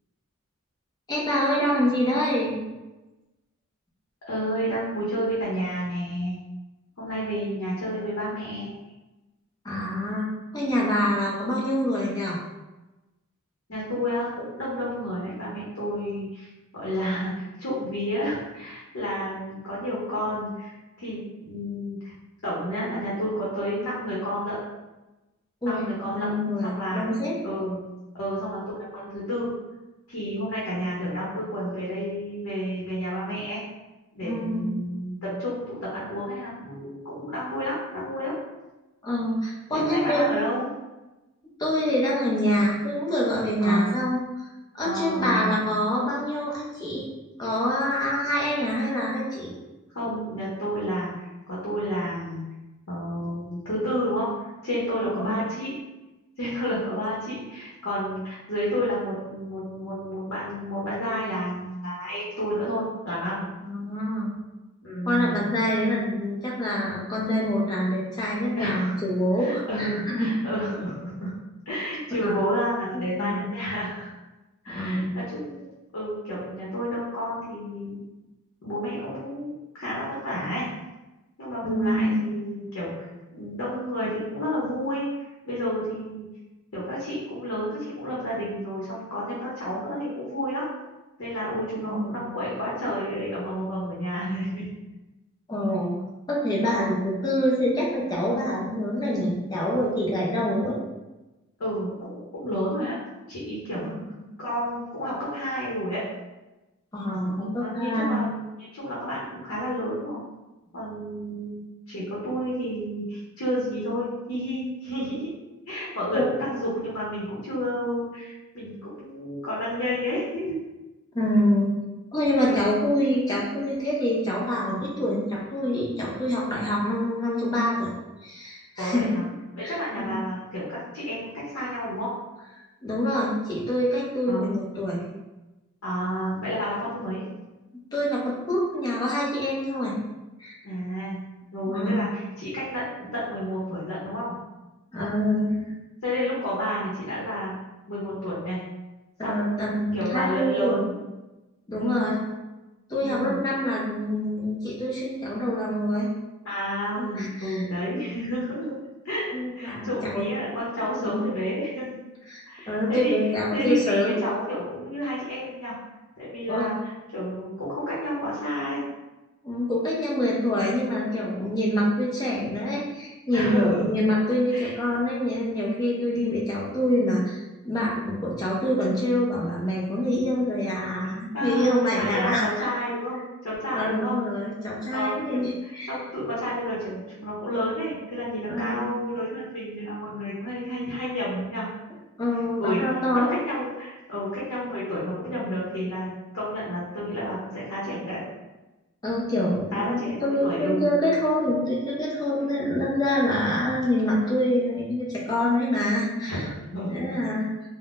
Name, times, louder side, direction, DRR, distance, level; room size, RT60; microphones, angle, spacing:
voice 1, 1.1-2.6 9.6-10.3 10.5-12.4 25.6-27.3 34.2-34.7 39.0-40.4 41.6-44.5 44.7-47.0 47.4-49.5 55.1-55.2 63.6-64.4 65.0-70.3 72.2-72.4 72.9-73.5 74.7-75.1 81.6-82.2 91.8-92.3 95.5-96.0 96.3-100.8 106.9-108.3 116.1-116.2 121.1-121.8 122.1-127.9 128.2-129.2 129.6-130.2 132.8-135.1 137.9-140.0 140.4-140.6 141.7-142.1 144.9-145.7 149.2-150.9 151.7-152.2 152.9-156.1 157.0-157.6 157.9-158.0 159.3-160.3 161.0-161.3 162.3-164.3 166.5-166.7 169.4-182.6 183.7-185.9 188.5-188.9 192.2-193.4 199.0-206.4 206.9-207.5, left 1 dB, 20° left, -4 dB, 0.6 m, -26 dB
voice 2, 4.3-6.4 7.0-8.7 10.9-11.4 13.7-22.1 22.4-24.6 25.7-26.3 26.6-27.1 27.4-27.8 28.1-28.6 28.9-29.5 30.1-33.6 34.1-38.3 39.7-40.7 43.6-43.9 44.8-45.6 49.9-52.4 52.9-54.3 54.6-55.8 56.4-63.4 64.8-65.5 68.6-69.1 69.3-71.3 71.7-74.1 74.6-75.6 75.9-78.0 78.6-80.7 81.4-85.1 85.4-86.3 86.7-90.6 91.2-94.7 96.6-97.0 101.6-102.9 103.3-103.9 104.4-106.0 107.3-110.2 110.7-115.3 115.7-120.6 122.5-122.8 128.8-129.3 129.5-132.1 134.3-134.5 135.8-137.2 140.6-141.2 141.5-144.3 145.0-145.4 146.0-147.5 147.9-148.6 149.2-149.5 149.9-150.8 151.7-152.1 153.0-153.4 156.4-158.7 159.0-159.3 159.5-162.0 162.5-165.8 166.2-168.8 173.3-173.9 174.5-174.8 181.3-184.2 184.9-191.7 192.6-192.8 193.1-198.2 199.7-201.0 202.4-202.7 206.3-207.2, equal, 70° left, -7 dB, 0.8 m, -30 dB
3.6 x 2.1 x 2.5 m, 1.1 s
head